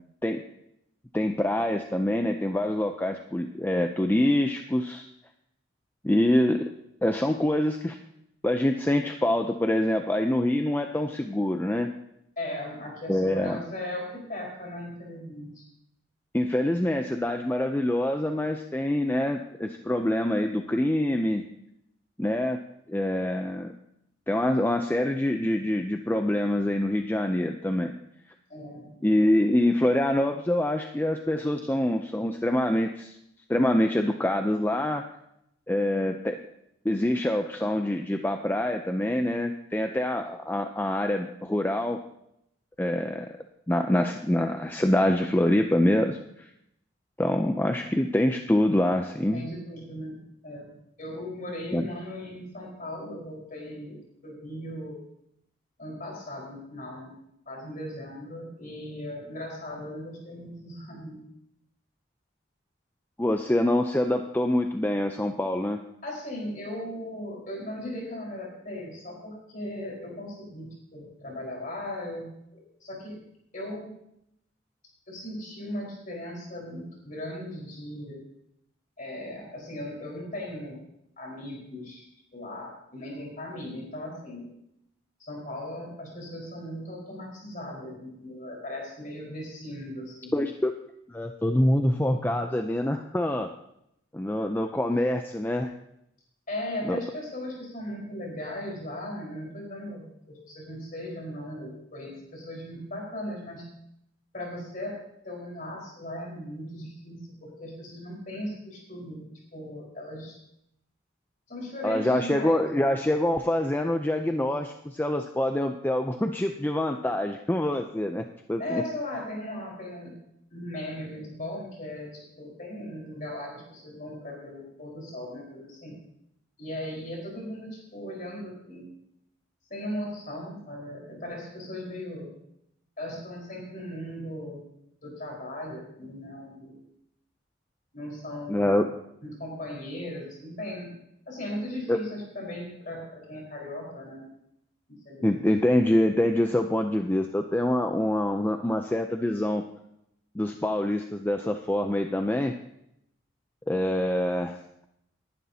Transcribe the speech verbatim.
tem, tem praias também, né? Tem vários locais é, turísticos e é, são coisas que a gente sente falta, por exemplo. Aí no Rio não é tão seguro, né? É, aqui a É, segurança é o que peca, né? Infelizmente. infelizmente, cidade maravilhosa, mas tem, né, esse problema aí do crime, né? É, tem uma, uma série de, de, de, de problemas aí no Rio de Janeiro também. E, e em Florianópolis eu acho que as pessoas são, são extremamente, extremamente educadas lá. É, te- existe a opção de, de ir para a praia também, né? Tem até a, a, a área rural é, na, na, na cidade de Floripa mesmo. Então, acho que tem de tudo lá, Tem assim. de tudo, né? É. Eu morei um ano em São Paulo, eu voltei pro Rio ano passado, no final, né? Quase em dezembro. E, é, engraçado, eu não gostei muito de lá, não. Você não se adaptou muito bem a São Paulo, né? Assim, eu, eu não diria que eu não me adaptei, só porque eu consegui, tipo, trabalhar lá, eu, só que eu, eu senti uma diferença muito grande de, é, assim, eu, eu não tenho amigos, tipo, lá, e nem tenho família, então, assim, São Paulo, as pessoas são muito automatizadas, entendeu? Parece meio The Sims, assim. Pois é, todo mundo focado ali na, no, no comércio, né? É, e até as No- pessoas que são muito legais lá, né? Não estou dizendo que as pessoas não sejam, não. Eu conheço pessoas muito bacanas, mas para você ter um laço lá é muito difícil, porque as pessoas não têm esse costume. Tipo, elas são Elas diferentes já chegam, demais, já né? chegam fazendo o diagnóstico se elas podem obter algum tipo de vantagem com você, né? Tipo É, assim. sei lá, tem, uma, tem um um meme muito bom que é, tipo, tem um lugar lá que as pessoas vão para ver o pôr do sol, alguma coisa assim. E aí é todo mundo, tipo, olhando assim, sem emoção, sabe? É, parece pessoas meio. Elas estão sempre no mundo do trabalho, assim, né? E não são É, muito companheiras, assim, tem. Assim, é muito difícil, acho que também para quem é carioca, né? Infelizmente. entendi, entendi seu ponto de vista. Eu tenho uma, uma, uma uma certa visão dos paulistas dessa forma aí também.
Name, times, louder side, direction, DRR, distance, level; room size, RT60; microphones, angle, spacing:
voice 1, 1.1-5.1 6.0-6.7 7.0-8.0 8.4-11.9 13.1-13.6 16.3-21.4 22.2-22.6 22.9-23.7 24.3-27.9 29.0-33.2 33.5-35.0 35.7-36.4 36.8-42.0 42.8-43.4 43.7-46.5 47.2-49.5 51.7-51.9 63.2-65.8 90.3-90.7 91.1-93.5 94.1-95.7 96.8-97.0 111.8-118.8 138.5-138.9 141.9-142.0 145.2-149.6 150.3-152.6 153.7-154.8, left 1 dB, 10° left, 5 dB, 0.4 m, -25 dB
voice 2, 12.4-15.6 28.5-28.9 49.3-55.0 55.8-57.1 57.5-61.2 66.0-73.2 73.5-73.9 75.1-78.2 79.0-80.8 81.2-82.0 82.3-84.5 85.2-90.4 96.5-103.6 104.3-105.0 105.2-109.2 109.5-110.4 111.5-113.1 118.6-120.1 120.5-126.0 126.6-128.9 129.7-132.3 133.0-134.6 135.0-136.8 137.9-138.9 139.2-140.9 141.3-144.3 145.0-145.5, left 1 dB, 45° left, -1 dB, 4.5 m, -38 dB
19.5 x 11.0 x 2.8 m, 0.78 s
head